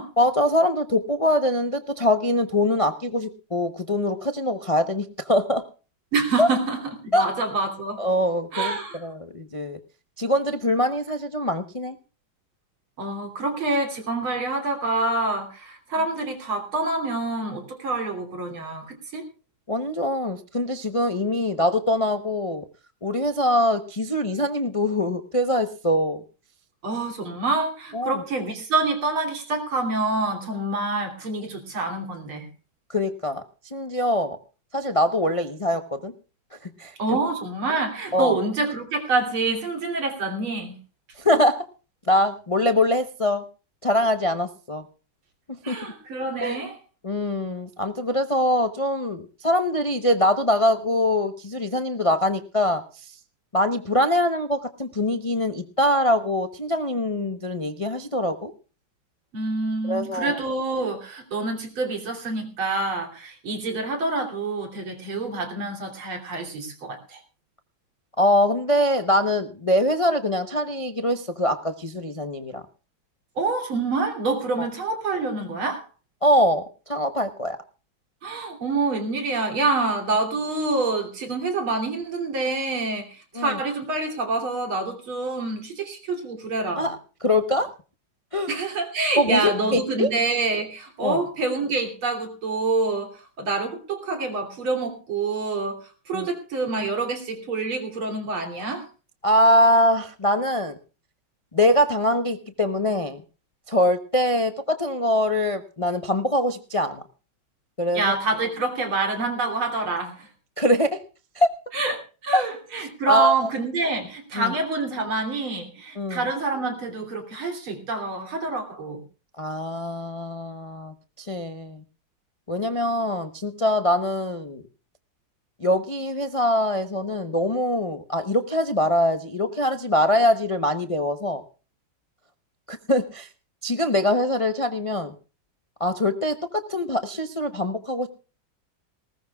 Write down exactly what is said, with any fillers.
맞아. 사람들 더 뽑아야 되는데 또 자기는 돈은 아끼고 싶고 그 돈으로 카지노 가야 되니까. 맞아, 맞아. 어, 그러니까 이제 직원들이 불만이 사실 좀 많긴 해. 어, 그렇게 직원 관리하다가 사람들이 다 떠나면 어떻게 하려고 그러냐. 그치? 완전. 근데 지금 이미 나도 떠나고 우리 회사 기술 이사님도 퇴사했어. 어, 정말? 어, 그렇게 윗선이 떠나기 시작하면 정말 분위기 좋지 않은 건데. 그니까 심지어 사실 나도 원래 이사였거든. 근데 어, 정말? 너 어, 언제 그렇게까지 승진을 했었니? 나 몰래 몰래 했어. 자랑하지 않았어. 그러네. 음, 아무튼 그래서 좀 사람들이 이제 나도 나가고 기술 이사님도 나가니까 많이 불안해하는 것 같은 분위기는 있다라고 팀장님들은 얘기하시더라고. 음, 그래서 그래도 너는 직급이 있었으니까 이직을 하더라도 되게 대우받으면서 잘 갈 수 있을 것 같아. 어, 근데 나는 내 회사를 그냥 차리기로 했어. 그 아까 기술 이사님이랑. 어, 정말? 너 그러면 창업하려는 거야? 어, 창업할 거야. 어머, 웬일이야. 야, 나도 지금 회사 많이 힘든데 응. 자리 좀 빨리 잡아서 나도 좀 취직시켜주고 그래라. 아, 그럴까? 뭐 야, 무슨 게 너도 있지? 근데 어, 어, 배운 게 있다고 또 나를 혹독하게 막 부려먹고 음. 프로젝트 막 여러 개씩 돌리고 그러는 거 아니야? 아, 나는 내가 당한 게 있기 때문에 절대 똑같은 거를 나는 반복하고 싶지 않아. 그래서, 야, 다들 그렇게 말은 한다고 하더라. 그래? 아, 그럼 근데 음, 당해본 자만이 음. 다른 사람한테도 그렇게 할 수 있다고 하더라고. 아, 그치. 왜냐면 진짜 나는 여기 회사에서는 너무, 아, 이렇게 하지 말아야지, 이렇게 하지 말아야지를 많이 배워서 지금 내가 회사를 차리면 아, 절대 똑같은 바- 실수를 반복하고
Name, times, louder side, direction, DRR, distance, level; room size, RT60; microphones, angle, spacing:
voice 1, 0.2-5.6 6.4-6.5 7.1-7.2 8.0-8.7 9.0-9.8 10.2-11.9 19.7-22.6 23.0-26.2 27.9-28.2 32.9-33.4 33.7-34.4 34.7-36.1 36.6-36.9 38.1-38.4 41.2-41.7 42.1-43.4 43.8-44.8 45.7-45.8 46.4-46.6 47.0-52.8 53.5-58.5 59.8-60.4 68.2-72.6 74.6-74.7 76.2-77.6 83.3-83.6 86.8-87.7 88.3-88.5 89.2-90.1 91.0-91.2 96.1-96.3 99.2-100.8 101.5-103.2 103.7-107.0 107.8-108.1 110.6-111.0 111.3-111.5 112.3-112.4 113.1-113.5 114.3-114.5 116.0-116.2 119.4-121.8 122.5-124.6 125.6-131.4 132.7-133.3 133.6-135.1 135.8-138.1, left 1 dB, 35° left, 7 dB, 0.5 m, -23 dB
voice 2, 6.1-8.0 8.5-9.0 13.0-19.2 26.8-32.5 37.0-40.8 45.6-46.8 59.3-67.2 73.4-75.9 78.2-86.9 88.5-93.1 93.4-98.9 107.9-110.3 111.7-119.0, right 3 dB, 90° right, 3 dB, 3.9 m, -27 dB
19.5 x 19.5 x 2.4 m, 0.35 s
omnidirectional pair, 2.2 m